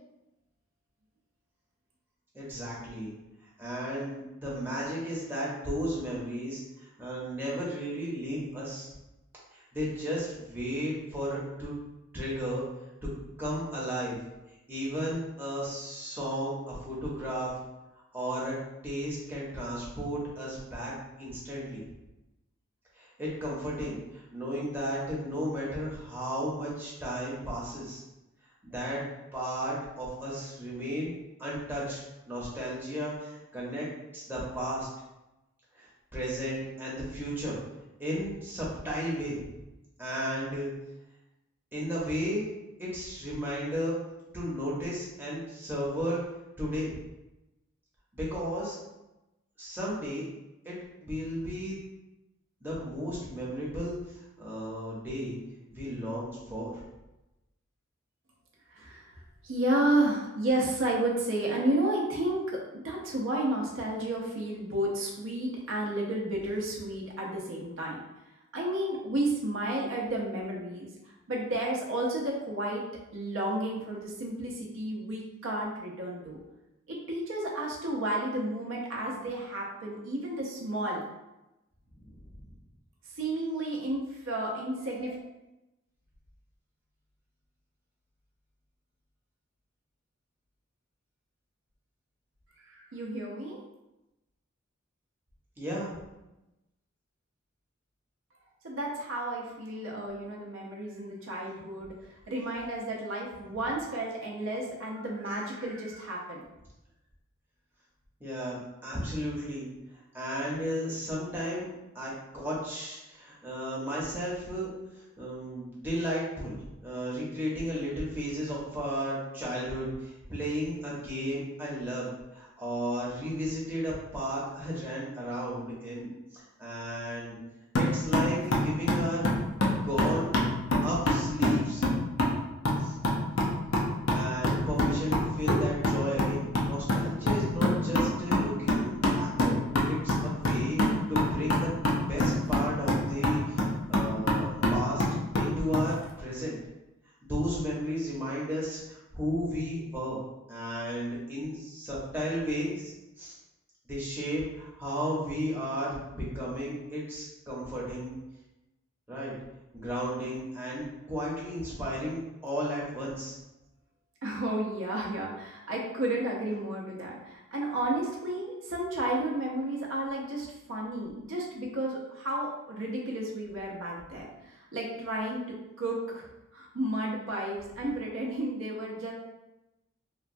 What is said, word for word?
Exactly. And the magic is that those memories uh, never really leave us. They just wait for to trigger to come alive. Even a song, a photograph, or a taste can transport us back instantly. It's comforting knowing that no matter how much time passes, that part of us remain untouched. Nostalgia connects the past, present, and the future in subtle way, and in the way it's reminder to notice and savor today, because someday it will be the most memorable uh, day we long for. Yeah, yes, I would say. And you know, I think that's why nostalgia feel both sweet and little bittersweet at the same time. I mean, we smile at the memories, but there's also the quiet longing for the simplicity we can't return to. It teaches us to value the moment as they happen, even the small, seemingly inf- uh, insignificant. You hear me? Yeah, So that's how I feel, uh, you know, the memories in the childhood remind us that life once felt endless and the magical just happened. yeah, absolutely. And uh, sometime I catch uh, myself uh, um, delightful, uh, recreating a little phases of our childhood, playing a game I loved, or revisited a park I ran around in, and it's like giving our gone up sleeves and permission to feel that joy. Nostalgia is not just uh, looking backward, it's a way to bring the best part of the uh, past into our present. Those memories remind us who we were, and in subtle ways, they shape how we are becoming. It's comforting, right? Grounding and quietly inspiring all at once. Oh, yeah, yeah. I couldn't agree more with that. And honestly, some childhood memories are like just funny, just because how ridiculous we were back then. Like trying to cook mud pipes and pretending they were just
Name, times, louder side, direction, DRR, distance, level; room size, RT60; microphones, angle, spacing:
voice 1, 2.3-3.1 3.6-8.9 9.5-11.8 12.1-12.6 13.4-14.2 14.7-17.5 18.1-18.6 18.8-21.8 23.0-28.0 28.6-29.0 29.3-31.1 31.4-33.9 34.1-34.9 35.7-37.6 38.0-39.5 40.0-40.7 41.7-42.5 42.8-44.0 44.3-46.2 46.6-46.9 48.1-48.8 49.6-50.2 50.6-50.8 51.0-51.8 52.6-55.4 55.7-56.8 82.0-82.4 95.6-95.9 108.2-111.7 111.9-114.7 115.2-127.4 127.8-129.4 129.8-130.3 130.8-131.8 132.8-133.0 134.1-141.7 142.0-146.6 147.2-150.2 150.5-153.4 153.9-158.1 159.1-159.3 159.7-163.3, equal, 10° right, -7 dB, 0.7 m, -34 dB
voice 2, 58.7-62.6 62.8-68.0 68.5-70.9 71.3-72.8 73.1-76.4 76.9-81.0 83.2-85.2 92.7-93.6 98.6-101.9 102.3-106.4 164.2-176.3 176.5-179.1, right 1 dB, 65° right, -2 dB, 0.5 m, -32 dB
sound 1, 127.7-145.9, left 1 dB, 80° left, 0.5 m, -28 dB
3.0 x 2.2 x 2.5 m, 0.96 s
head